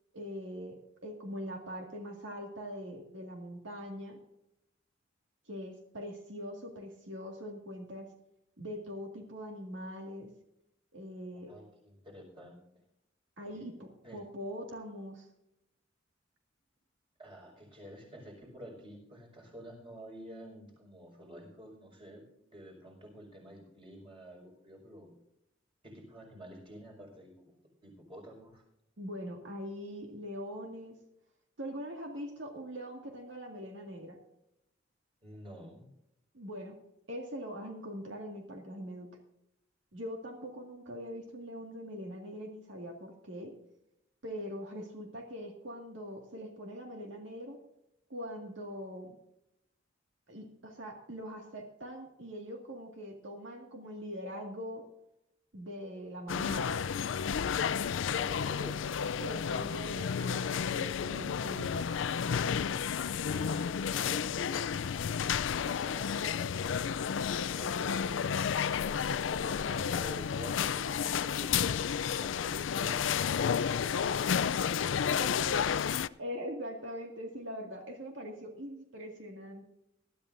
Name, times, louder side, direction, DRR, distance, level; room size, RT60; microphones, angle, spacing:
voice 1, 0.1-4.2 5.5-8.1 8.6-10.3 10.9-11.6 13.4-15.3 29.0-31.0 31.6-34.2 36.3-36.8 37.1-39.2 39.9-43.5 44.2-47.6 48.1-49.2 50.3-54.8 55.5-56.7 59.2-61.9 75.2-75.4 76.2-79.6, equal, 75° right, 1 dB, 2.0 m, -42 dB
voice 2, 11.5-12.6 13.4-13.7 14.0-14.2 17.2-22.3 22.5-25.2 25.8-28.6 35.2-35.9 58.1-58.8 63.0-64.9 65.6-66.9 67.3-68.4 69.3-71.6 72.1-75.8, equal, 30° right, 0 dB, 5.2 m, -50 dB
sound 1, 56.3-76.1, left 7 dB, 75° left, 0.4 m, -31 dB
21.0 x 13.0 x 2.6 m, 0.83 s
head